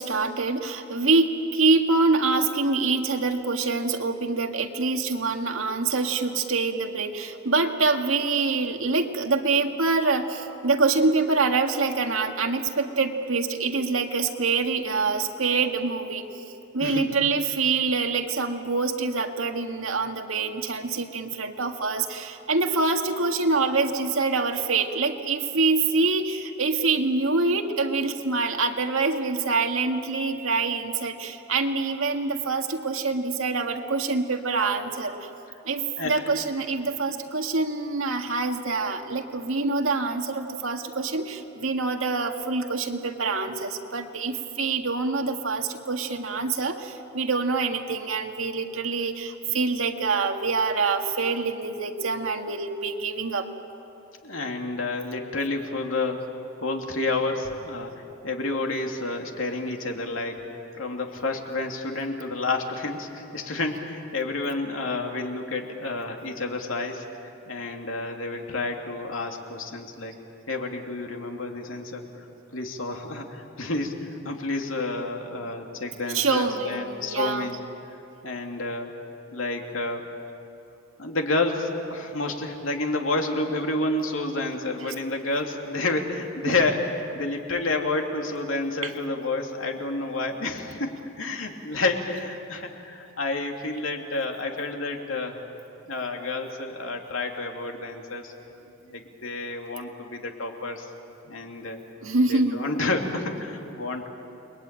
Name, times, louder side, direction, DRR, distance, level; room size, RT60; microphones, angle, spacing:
voice 1, 0.0-16.2 16.7-35.3 35.6-53.5 76.1-77.5 84.9-85.0 86.5-86.6 88.8-88.9 102.0-102.6, right 3 dB, 80° right, 4 dB, 1.9 m, -25 dB
voice 2, 54.2-56.2 56.6-57.9 58.2-60.4 60.7-70.1 70.5-72.0 72.5-77.6 78.2-78.9 79.3-80.0 81.0-95.4 95.9-98.3 98.8-100.9 101.2-101.8 102.3-104.1, left 2 dB, 75° left, 2 dB, 2.8 m, -29 dB
30.0 x 21.5 x 9.0 m, 2.8 s
head